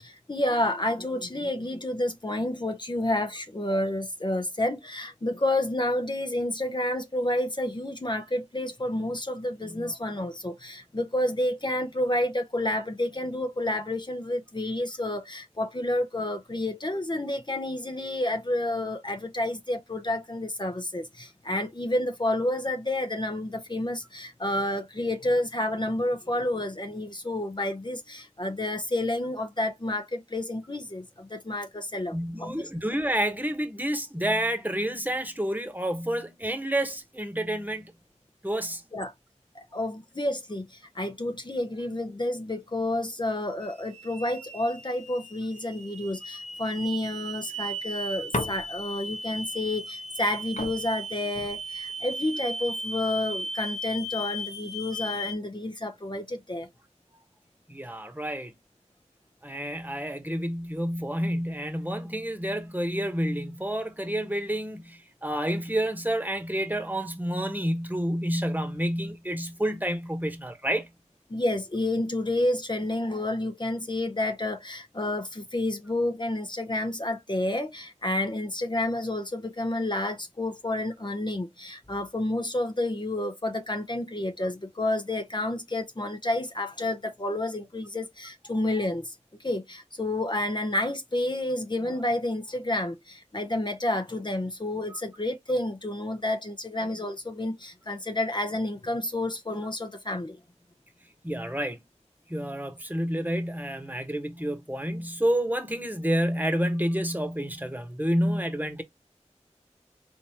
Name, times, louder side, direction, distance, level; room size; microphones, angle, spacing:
voice 1, 0.0-32.7 38.9-39.1 39.5-56.7 71.3-100.4, left 1 dB, 40° left, 0.7 m, -30 dB
voice 2, 32.1-37.9 38.4-38.8 57.7-58.5 59.4-70.9 101.2-101.8 102.3-108.8, equal, 15° right, 1.1 m, -29 dB
sound 1, 43.6-55.3, right 1 dB, 70° right, 0.9 m, -37 dB
sound 2, 48.3-49.1 50.2-50.3 50.6-52.0 52.8-53.2, left 2 dB, 85° left, 0.8 m, -36 dB
4.1 x 3.4 x 2.7 m
wide cardioid pair, 50°, 12 cm